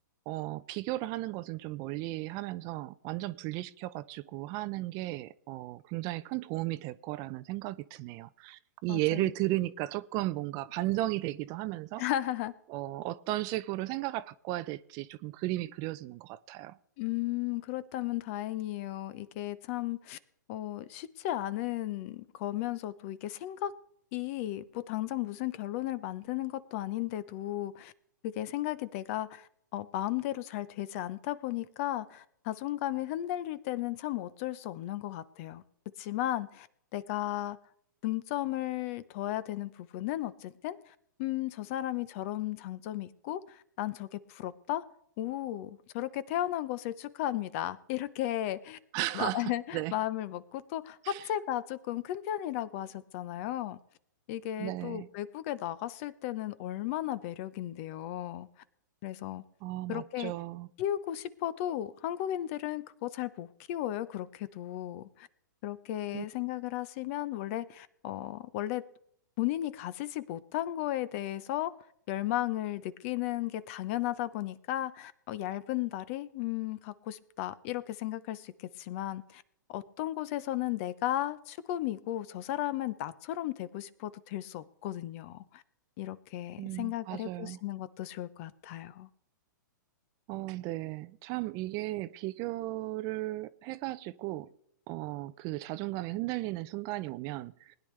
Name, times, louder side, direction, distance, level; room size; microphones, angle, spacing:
voice 1, 0.3-12.0 12.7-16.8 48.9-49.9 51.0-51.3 54.6-55.1 59.6-60.7 66.1-66.3 86.6-87.6 90.3-94.5 94.9-97.8, right 17 dB, 35° right, 0.5 m, -35 dB
voice 2, 8.9-9.3 12.0-12.5 17.0-20.2 20.5-23.7 24.1-27.9 28.2-35.6 36.0-36.7 36.9-37.6 38.0-40.9 41.2-44.8 45.2-48.8 49.1-53.8 54.3-58.5 59.0-59.4 59.9-60.3 60.8-65.3 65.6-68.8 69.4-71.7 72.1-79.4 79.7-85.6 86.0-89.1, left 13 dB, 45° left, 0.8 m, -35 dB
20.0 x 10.5 x 3.3 m
hypercardioid pair, 125°, 11 cm